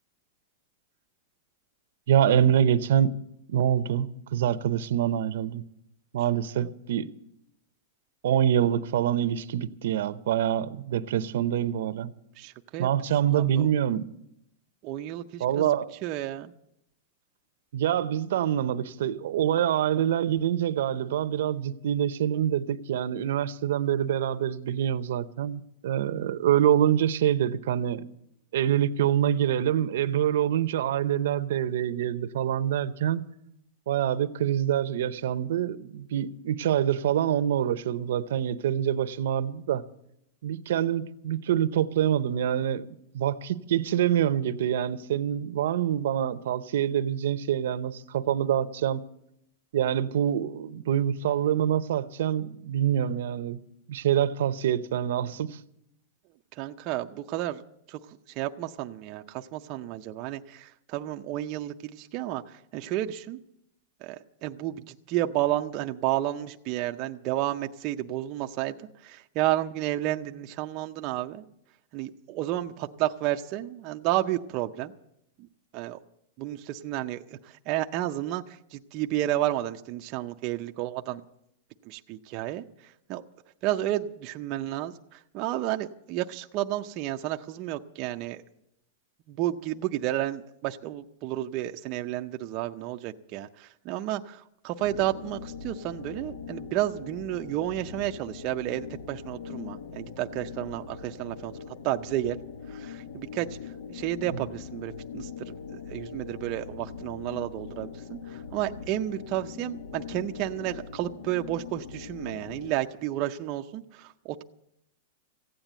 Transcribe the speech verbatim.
Ya Emre geçen ne oldu? Kız arkadaşımdan ayrıldım. Maalesef bir on yıllık falan ilişki bitti ya. Bayağı depresyondayım bu ara. Şaka Ne yapıyorsun yapacağımı da abi. bilmiyorum. on yıllık ilişki nasıl Valla bitiyor ya? ya biz de anlamadık işte. Olaya aileler gidince galiba biraz ciddileşelim dedik. Yani üniversiteden beri beraberiz biliyorsun zaten. Ee, öyle olunca şey dedik hani evlilik yoluna girelim. E, böyle olunca aileler devreye girdi falan derken bayağı bir krizler yaşandı. Bir üç aydır falan onunla uğraşıyordum zaten. Yeterince başım ağrıdı da. Bir kendimi bir türlü toplayamadım. Yani vakit geçiremiyorum gibi. Yani senin var mı bana tavsiye edebileceğin şeyler? Nasıl kafamı dağıtacağım? Yani bu duygusallığımı nasıl atacağım bilmiyorum yani. Bir şeyler tavsiye etmen lazım. Kanka bu kadar çok şey yapmasan mı ya? Kasmasan mı acaba? Hani tabii on yıllık ilişki ama yani şöyle düşün. E, e, bu bir ciddiye bağlandı hani bağlanmış bir yerden devam etseydi bozulmasaydı yarın bir gün evlendin nişanlandın abi. Hani o zaman bir patlak verse hani daha büyük problem. E, bunun üstesinden hani en, en azından ciddi bir yere varmadan işte nişanlık evlilik olmadan bitmiş bir hikaye. Ya, biraz öyle düşünmen lazım. Ve abi hani yakışıklı adamsın yani sana kız mı yok yani. Bu bu gider hani başka bul- buluruz bir seni evlendiririz abi ne olacak ya. Hani ama kafayı dağıtmak istiyorsan böyle hani biraz gününü yoğun yaşamaya çalış ya böyle evde tek başına oturma. Yani git arkadaşlarınla arkadaşlarınla falan otur. Hatta bize gel. Birkaç şeyi de yapabilirsin böyle fitness'tır, e, yüzmedir böyle vaktini onlarla da doldurabilirsin. Ama en büyük tavsiyem hani kendi kendine kalıp böyle boş boş düşünme yani. İlla ki bir uğraşın olsun. O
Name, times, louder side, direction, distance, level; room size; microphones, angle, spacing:
voice 1, 2.1-3.2 3.5-5.7 6.1-7.1 8.2-12.1 12.8-14.1 15.4-15.9 17.7-28.1 28.5-33.3 33.9-39.8 40.4-49.0 49.7-53.6 53.9-55.6, right 10 dB, 70° right, 0.7 m, -25 dB
voice 2, 12.4-12.9 13.6-13.7 14.8-15.6 16.0-16.5 25.9-26.0 56.5-57.6 57.9-58.0 58.3-63.4 64.0-68.8 69.0-71.4 71.9-74.9 75.4-75.5 75.7-76.0 76.4-81.2 81.9-82.6 83.1-83.2 83.6-88.4 89.3-102.4 102.7-103.6 103.9-114.4, right 14 dB, 35° right, 0.5 m, -31 dB
sound 1, 94.8-112.7, left 6 dB, 80° left, 1.0 m, -41 dB
15.0 x 8.9 x 8.0 m
supercardioid pair, 170°, 0 cm